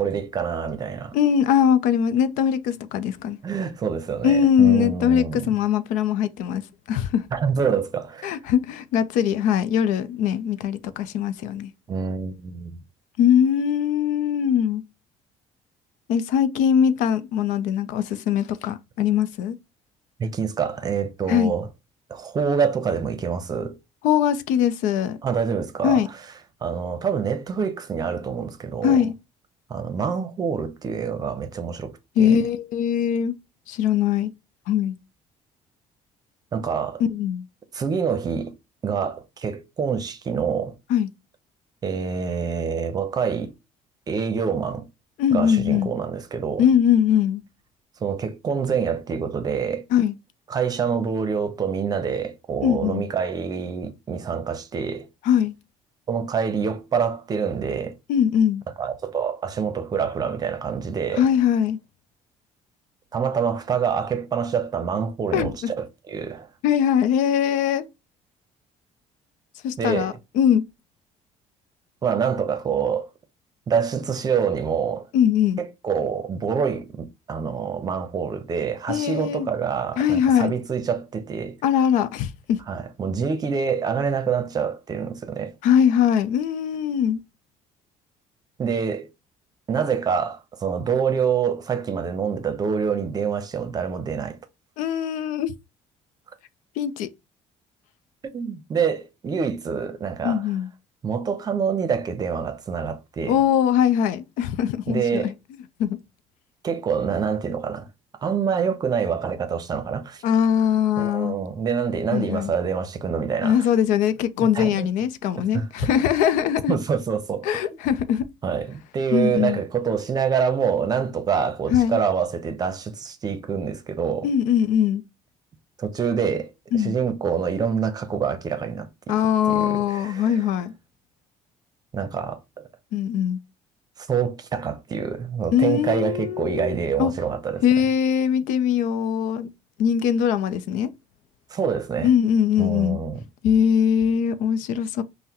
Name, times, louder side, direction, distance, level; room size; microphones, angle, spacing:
voice 1, 0.0-1.2 3.4-5.5 7.3-8.4 11.9-12.8 20.2-21.7 22.1-23.8 25.2-26.2 26.6-29.1 29.7-31.9 32.2-32.4 36.5-37.0 37.7-38.5 38.8-40.7 41.8-43.5 44.1-44.9 45.3-46.7 48.0-49.8 50.5-55.1 56.1-58.0 58.8-61.3 63.1-66.5 69.8-70.1 72.0-73.1 73.7-75.1 75.6-81.6 82.7-85.5 88.6-89.1 89.7-94.4 98.3-100.4 101.0-103.4 104.9-105.3 106.6-107.9 108.2-110.2 111.0-113.7 114.4-114.9 115.5-115.9 116.7-117.5 118.4-124.3 125.8-129.1 129.5-130.4 131.9-132.4 134.0-137.6 141.5-142.1 142.6-143.2, right 6 dB, 30° right, 0.7 m, -26 dB
voice 2, 1.1-3.4 4.2-6.6 6.9-7.2 8.2-11.7 13.2-14.8 16.1-19.6 21.3-21.5 24.0-25.2 25.8-26.1 28.8-29.1 32.2-33.3 33.7-34.3 34.7-35.0 37.1-37.4 40.9-41.1 45.2-45.9 46.6-47.4 49.9-50.1 52.6-53.1 55.2-55.5 58.1-58.6 61.2-61.8 65.3-65.7 66.6-67.8 69.6-70.6 75.1-75.6 78.9-79.5 80.0-80.6 81.6-82.6 85.6-87.2 94.8-95.5 96.8-97.1 100.2-100.7 103.3-105.0 105.8-106.0 110.2-111.4 112.1-112.5 113.4-116.8 117.4-118.2 119.1-119.6 121.7-122.0 124.2-125.0 126.7-126.9 129.1-130.7 132.9-133.4 135.5-137.1 137.6-139.5 139.8-140.9 142.0-143.0 143.4-145.0, left 9 dB, 90° left, 0.5 m, -21 dB
5.6 x 2.1 x 2.8 m
cardioid pair, 140°, 13 cm